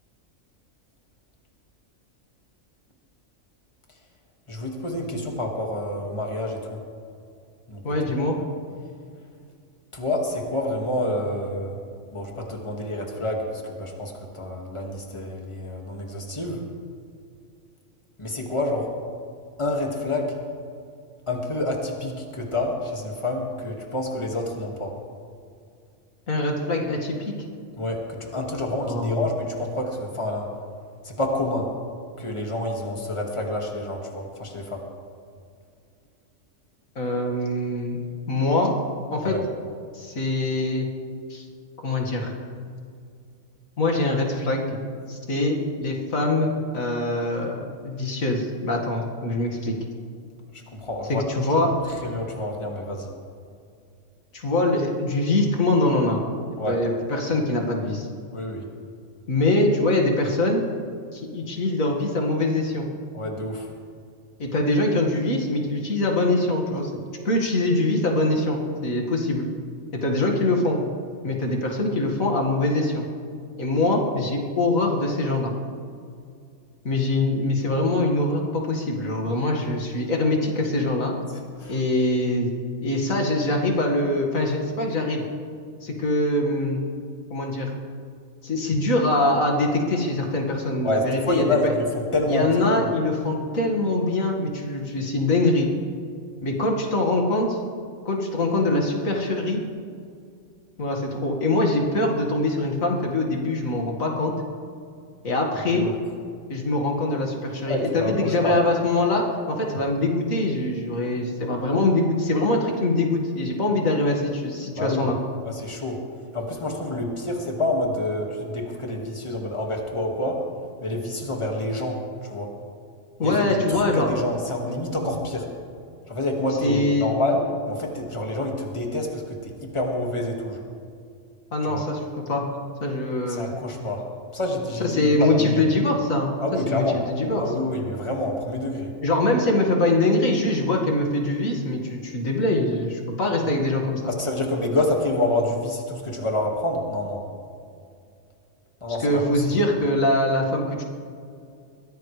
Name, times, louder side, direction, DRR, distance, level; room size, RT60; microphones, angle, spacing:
voice 1, 4.5-6.8 7.7-7.8 9.9-11.8 12.1-16.6 18.2-18.9 19.6-20.3 21.3-24.9 27.8-30.5 31.0-31.7 32.2-34.8 39.2-39.4 50.7-51.2 52.0-53.1 56.6-56.8 58.3-58.7 63.1-63.7 81.6-81.8 90.8-92.8 105.7-105.9 107.7-108.5 114.8-115.1 115.4-116.0 116.3-120.4 120.8-122.0 122.2-122.5 123.2-125.5 126.1-130.6 131.7-131.8 133.3-134.1 134.3-135.6 136.4-137.0 137.4-138.9 144.1-147.2 148.8-149.2, left 1 dB, 20° left, 0 dB, 2.0 m, -28 dB
voice 2, 7.8-8.4 26.3-27.3 28.8-29.2 37.0-38.0 38.3-38.7 39.1-39.3 39.9-40.9 41.3-41.4 41.8-42.3 43.8-44.8 45.1-46.5 46.7-49.7 51.1-51.7 54.3-56.2 56.5-58.1 59.3-60.6 61.1-62.9 64.4-66.9 67.2-69.5 70.0-70.8 71.2-73.1 73.6-75.5 76.8-81.1 81.7-82.5 82.8-85.2 85.8-86.8 87.3-87.7 88.4-91.7 92.3-95.7 96.4-97.6 98.1-99.6 100.8-104.3 105.2-105.8 106.5-115.2 123.2-124.2 126.6-127.1 131.5-132.5 132.8-133.6 134.8-136.4 136.7-137.4 139.0-144.1 149.0-150.8, left 2 dB, 90° left, 1 dB, 2.4 m, -23 dB
22.0 x 16.5 x 3.3 m, 2.3 s
omnidirectional pair, 1.4 m